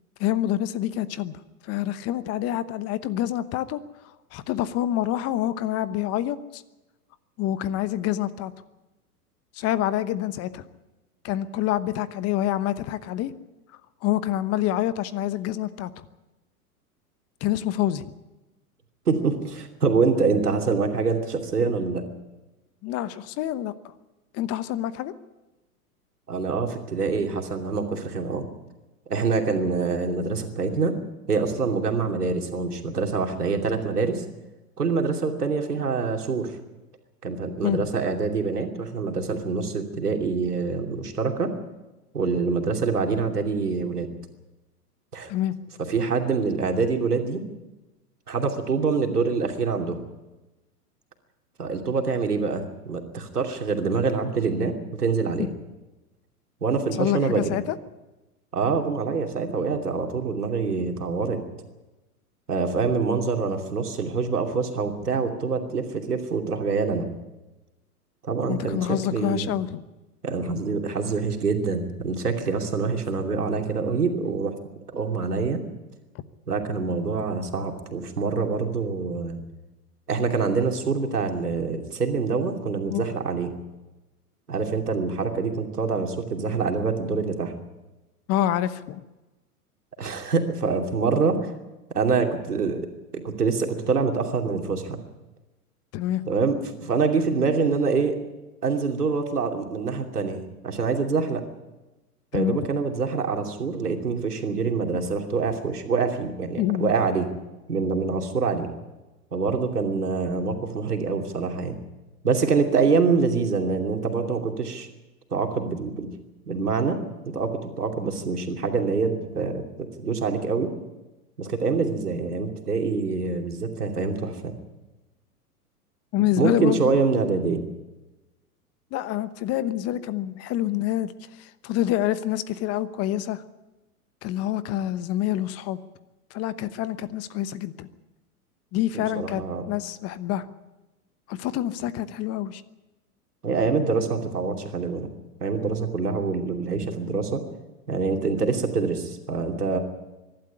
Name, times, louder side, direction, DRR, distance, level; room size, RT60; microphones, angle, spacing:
voice 1, 0.2-3.8 4.3-6.6 7.4-8.5 9.5-10.6 11.2-13.3 14.0-15.9 17.4-18.1 22.8-23.7 24.3-25.1 37.6-37.8 45.3-45.6 55.4-55.5 57.0-57.8 68.5-69.8 82.9-83.0 88.3-89.0 95.9-96.2 102.3-102.6 106.6-106.9 126.1-126.9 128.9-131.1 131.4-133.4 134.2-135.8 136.3-137.9 138.7-140.5 141.3-142.6, left 13 dB, 35° left, 14 dB, 1.0 m, -27 dB
voice 2, 19.1-22.0 26.3-28.5 29.1-31.0 31.3-34.2 34.8-36.5 37.2-41.5 42.1-44.1 45.1-45.3 45.9-47.4 48.3-50.0 51.6-55.5 56.6-57.6 58.5-61.4 62.5-67.1 68.2-69.5 70.2-74.5 74.9-75.6 76.5-79.4 80.1-83.5 84.5-87.5 90.0-91.5 91.9-92.9 93.1-95.0 96.3-98.2 98.6-101.4 102.3-107.3 107.7-108.7 109.3-111.8 112.2-114.9 115.3-116.1 116.5-117.0 117.2-120.7 121.4-124.5 126.4-127.6 138.9-139.6 143.4-145.1 145.4-147.4 147.9-149.8, right 4 dB, 85° right, 4 dB, 2.9 m, -25 dB
24.0 x 12.0 x 9.9 m, 1.1 s
hypercardioid pair, 105°, 45 cm